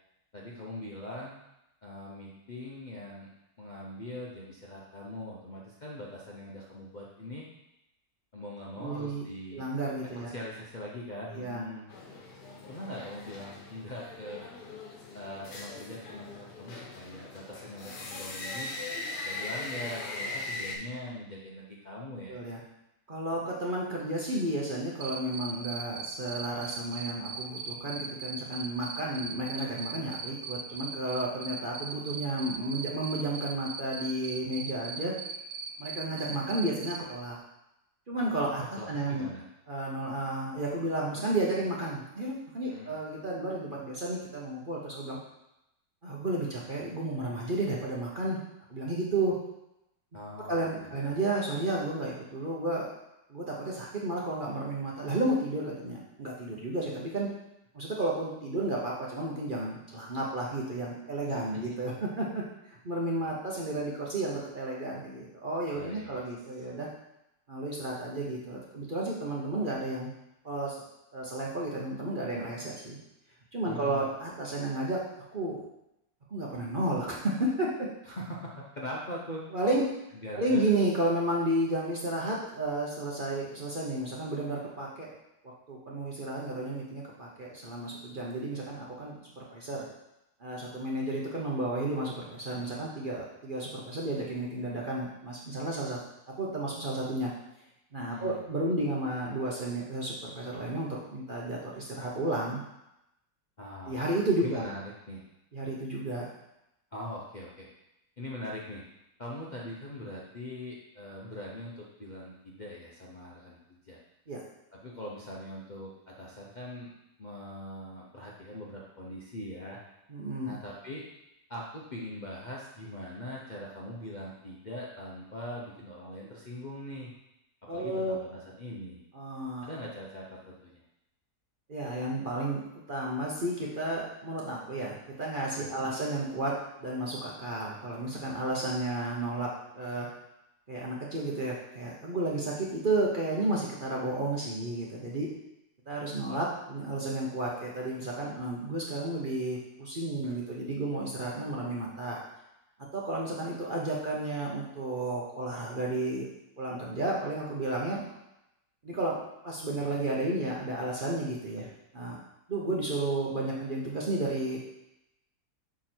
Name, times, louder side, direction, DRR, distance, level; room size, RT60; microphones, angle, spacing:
voice 1, 0.3-1.3 1.8-3.3 3.6-7.5 8.3-9.7 10.1-11.9 12.7-14.4 15.1-18.7 19.2-22.4 38.6-39.4 42.7-42.9 50.1-51.2 61.3-61.6 65.7-66.2 66.6-66.7 73.6-74.1 78.0-79.5 80.2-80.6 98.1-98.4 103.6-104.0 104.4-105.2 106.9-107.7 108.2-108.8 109.2-114.0 114.7-116.9 117.2-119.8 120.5-121.0 121.5-127.1 127.7-129.0 129.6-130.8 135.6-135.9 150.2-150.4 161.6-161.7, left 1 dB, 40° left, -5 dB, 0.7 m, -42 dB
voice 2, 8.8-9.2 9.5-10.3 11.3-11.6 22.3-22.6 23.1-35.2 35.8-37.4 38.1-39.3 39.7-45.2 46.0-48.4 48.7-49.4 50.4-52.9 53.3-57.3 57.7-66.9 67.5-70.1 70.4-70.8 71.1-73.0 73.5-75.0 75.3-75.6 76.3-77.9 79.5-79.8 80.3-85.1 85.4-89.8 90.4-96.0 96.4-97.3 97.9-102.6 103.9-104.6 105.5-106.3 114.3-114.4 120.1-120.5 127.7-128.2 129.1-129.7 131.7-132.6 132.9-140.1 140.7-145.3 145.9-152.2 152.9-156.3 156.6-158.0 158.8-159.2 159.4-161.6 161.9-162.2 162.5-164.6, right 2 dB, 40° right, -4 dB, 0.9 m, -32 dB
Coffee Shop Ambiance, 11.9-20.8, left 2 dB, 90° left, 1.7 m, -40 dB
Cricket, 25.0-37.0, right 5 dB, 65° right, 1.0 m, -38 dB
6.1 x 4.8 x 4.4 m, 0.87 s
omnidirectional pair, 1.8 m